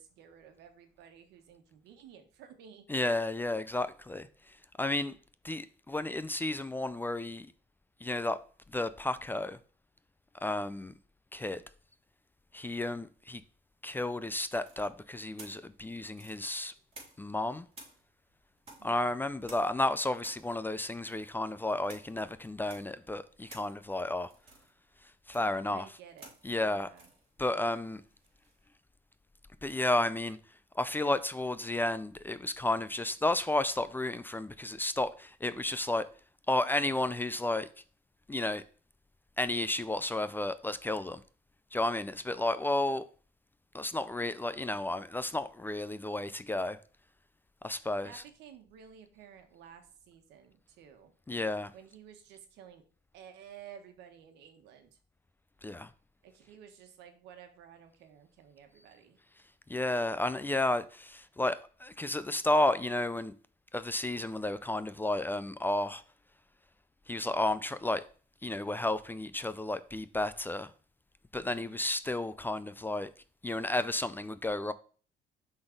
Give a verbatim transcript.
get rid of everybody who's inconvenient for me. Yeah, yeah, exactly. I mean, the when in season one where he, you know, that the Paco, um, kid, he um he killed his stepdad because he was abusing his mum. And I remember that, and that was obviously one of those things where you kind of like, oh, you can never condone it, but you kind of like, oh, fair enough. I get it. Yeah, but um, but yeah, I mean, I feel like towards the end, it was kind of just, that's why I stopped rooting for him, because it stopped, it was just like, oh, anyone who's like, you know, any issue whatsoever, let's kill them. Do you know what I mean? It's a bit like, well, that's not really, like, you know what I mean? That's not really the way to go, I suppose. That became really apparent last season, too. Yeah. When he was just killing everybody in England. Yeah. Like, he was just like, whatever, I don't care, I'm killing everybody. Yeah, and yeah, like, because at the start, you know, when of the season, when they were kind of like, um, oh, he was like, oh, I'm tr- like, you know, we're helping each other, like, be better. But then he was still kind of like, you know, whenever something would go wrong,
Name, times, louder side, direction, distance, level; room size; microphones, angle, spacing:
voice 1, 0.0-3.0 18.8-19.2 25.5-26.3 26.6-27.1 48.0-51.1 51.7-52.8 53.1-55.0 56.2-59.2 71.4-71.9, right 8 dB, 85° right, 1.3 m, -53 dB
voice 2, 2.9-4.3 4.8-5.2 5.4-7.5 8.0-8.4 8.7-9.6 10.4-10.9 11.3-11.6 12.5-13.4 13.8-16.7 17.2-17.7 18.8-24.3 25.3-25.9 26.4-26.9 27.4-28.0 29.6-30.4 30.8-36.1 36.5-37.7 38.3-38.6 39.4-41.2 41.7-43.1 43.7-46.8 47.6-48.2 51.3-51.7 55.6-55.9 59.7-63.4 63.7-66.0 67.1-68.0 68.4-70.7 71.3-73.1 73.4-74.7, left 2 dB, 10° left, 0.4 m, -32 dB
sound 1, 14.6-17.4 17.7-28.7, right 2 dB, 35° right, 3.6 m, -55 dB
5.9 x 4.0 x 5.1 m
cardioid pair, 110°, 17 cm